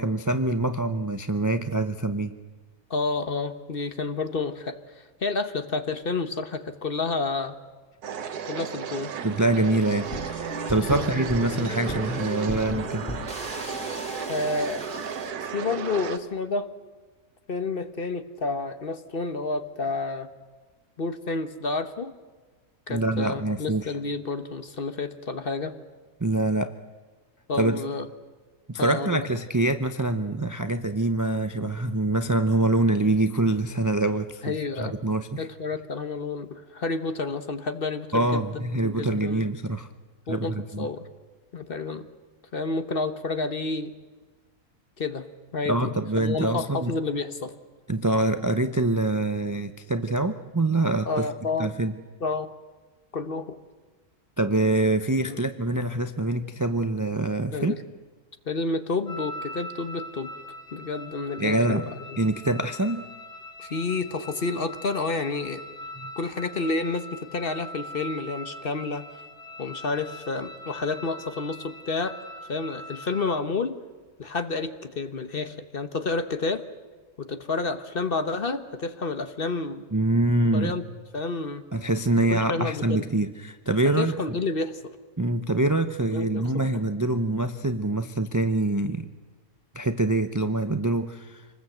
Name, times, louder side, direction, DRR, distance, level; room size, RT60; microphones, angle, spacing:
voice 1, 0.0-2.4 9.2-13.1 22.9-23.9 26.2-26.7 27.6-27.8 28.7-35.5 38.1-39.9 40.3-40.9 45.7-47.0 47.9-51.3 51.6-51.9 54.4-57.8 61.4-61.9 62.2-63.0 66.0-66.1 79.9-80.8 81.7-84.1 85.2-89.1 89.7-91.4, right 2 dB, 30° right, 9 dB, 0.3 m, -25 dB
voice 2, 2.9-7.6 8.4-9.1 10.9-11.1 14.3-14.8 15.4-16.7 17.5-20.3 21.0-22.1 22.9-25.8 27.5-28.1 28.8-29.3 34.4-35.0 35.4-39.4 40.3-41.1 41.5-42.1 42.5-43.9 45.0-47.5 51.0-51.7 52.2-52.5 53.1-53.6 55.3-55.4 57.5-57.8 58.5-60.3 60.7-61.9 63.6-65.6 66.2-69.1 69.6-72.2 72.5-73.8 74.2-76.6 77.2-79.9 80.5-80.8 81.1-81.6 82.3-83.0 84.0-85.0 86.1-86.9, left 3 dB, 40° left, 10 dB, 1.2 m, -30 dB
sound 1, 8.0-16.2, right 7 dB, 80° right, 1.6 m, -34 dB
sound 2, 10.0-15.3, equal, 5° left, 2.1 m, -35 dB
sound 3, 59.1-73.4, left 1 dB, 90° left, 3.4 m, -42 dB
26.5 x 20.0 x 7.9 m, 1.3 s
omnidirectional pair, 1.6 m